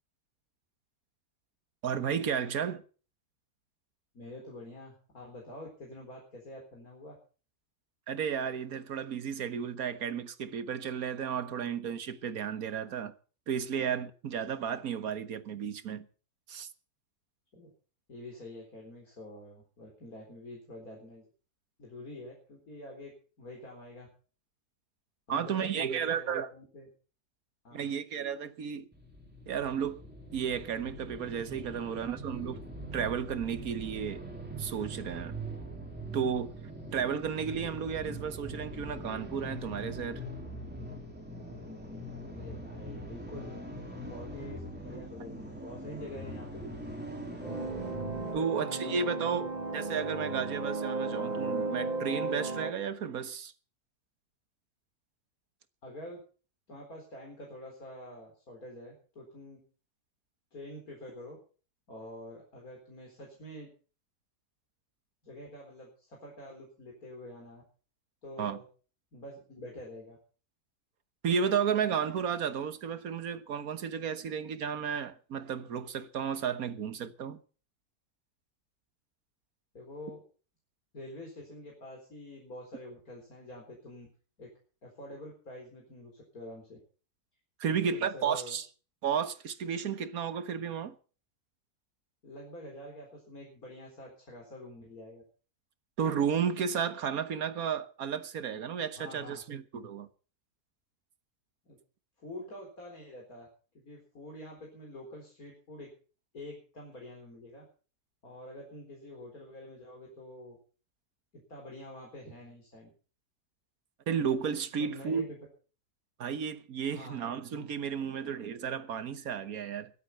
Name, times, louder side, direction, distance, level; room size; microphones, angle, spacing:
voice 1, 1.8-2.8 8.1-13.1 13.5-16.0 16.5-16.7 25.3-26.5 27.7-28.9 29.5-30.0 30.3-32.6 32.9-34.2 34.6-35.4 36.1-36.5 36.9-40.2 48.3-49.5 49.7-53.5 68.4-68.6 71.2-77.4 87.6-88.7 89.0-90.9 96.0-100.1 114.1-115.3 116.2-119.9, right 7 dB, 65° right, 1.6 m, -33 dB
voice 2, 4.1-7.2 17.5-17.7 18.1-21.2 21.8-23.1 23.4-24.1 25.3-26.9 27.6-27.9 42.2-43.5 44.1-47.4 48.4-49.5 55.8-56.2 56.7-59.6 60.5-61.4 61.9-63.7 65.2-67.6 68.2-68.6 69.1-70.2 79.7-80.2 80.9-84.1 84.4-84.5 84.8-86.8 87.7-88.6 92.2-95.2 99.0-99.4 101.7-101.8 102.2-103.5 103.7-105.9 106.3-107.6 108.2-110.5 111.5-112.9 114.8-115.4 116.9-117.2, left 1 dB, 65° left, 4.7 m, -47 dB
sound 1, 28.9-48.4, right 1 dB, 5° right, 2.9 m, -42 dB
sound 2, 47.4-52.7, right 3 dB, 30° right, 1.0 m, -35 dB
22.0 x 8.4 x 5.6 m
omnidirectional pair, 1.6 m